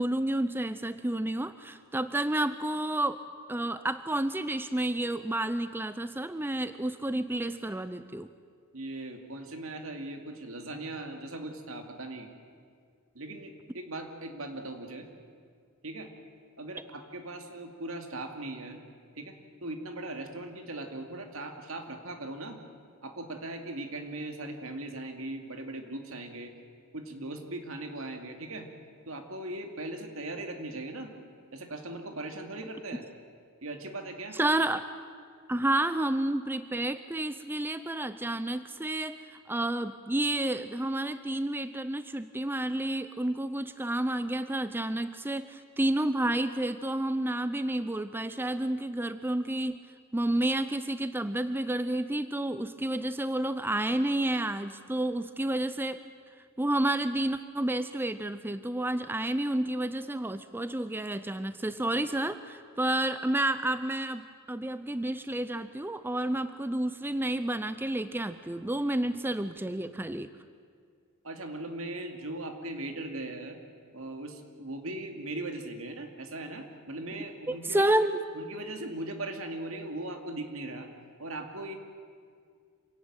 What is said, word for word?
बोलूँगी उनसे ऐसा क्यों नहीं हुआ। तब तक मैं आपको आप कौन सी डिश में ये बाल निकला था सर, मैं उसको रिप्लेस करवा देती हूँ। ये कौन से में आया था, ये कुछ लसानिया जैसा कुछ था, पता नहीं। लेकिन एक बात एक बात बताओ मुझे, ठीक है? अगर आपके पास पूरा स्टाफ नहीं है, ठीक है, तो इतना बड़ा रेस्टोरेंट क्यों चलाते हो? थोड़ा स्टाफ रखा करो ना। आपको पता है कि वीकेंड में सारी फैमिलीज आएंगी, बड़े बड़े ग्रुप्स आएंगे, कुछ दोस्त भी खाने को आएंगे, ठीक है? तो आपको ये पहले से तैयारी रखनी चाहिए ना। ऐसे कस्टमर को परेशान थोड़ी करते हैं। ये अच्छी बात है क्या? सर हाँ, हम प्रिपेयर्ड थे इसके लिए, पर अचानक से अ, ये हमारे तीन वेटर ने छुट्टी मार ली, उनको कुछ काम आ गया था अचानक से। तीनों भाई थे तो हम ना भी नहीं बोल पाए, शायद उनके घर पे उनकी मम्मी या किसी की तबीयत बिगड़ गई थी, तो उसकी वजह से वो लोग आए नहीं है आज। तो उसकी वजह से वो हमारे तीनों बेस्ट वेटर थे, तो वो आज आए नहीं, उनकी वजह से हौच पौच हो गया है अचानक से। सॉरी सर, पर मैं आप मैं अब अभी आपकी डिश ले जाती हूँ और मैं आपको दूसरी नई बना के लेके आती हूँ। दो मिनट से रुक जाइए खाली। अच्छा, मतलब मैं जो आपके वेटर गए हैं अ, उस वो भी मेरी वजह से गए ना, ऐसा है ना? मतलब मैं उनकी वजह सर उनकी वजह से मुझे परेशानी हो रही है, वो आपको दिख नहीं रहा। और आपको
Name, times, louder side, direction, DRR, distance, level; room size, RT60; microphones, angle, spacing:
voice 1, 0.0-3.2 3.5-8.3 34.3-34.8 35.5-49.8 50.1-56.0 56.6-64.2 64.5-70.3 77.5-78.2, right 1 dB, 10° right, 12 dB, 0.5 m, -30 dB
voice 2, 8.7-12.3 13.1-15.1 15.8-16.1 16.6-18.8 19.2-19.4 19.6-22.6 23.0-26.5 26.9-28.7 29.1-31.1 31.5-33.1 33.6-34.4 71.2-73.6 73.9-77.9 78.3-80.9 81.2-81.8, right 2 dB, 70° right, 5 dB, 2.5 m, -39 dB
26.5 x 17.5 x 8.9 m, 2.1 s
head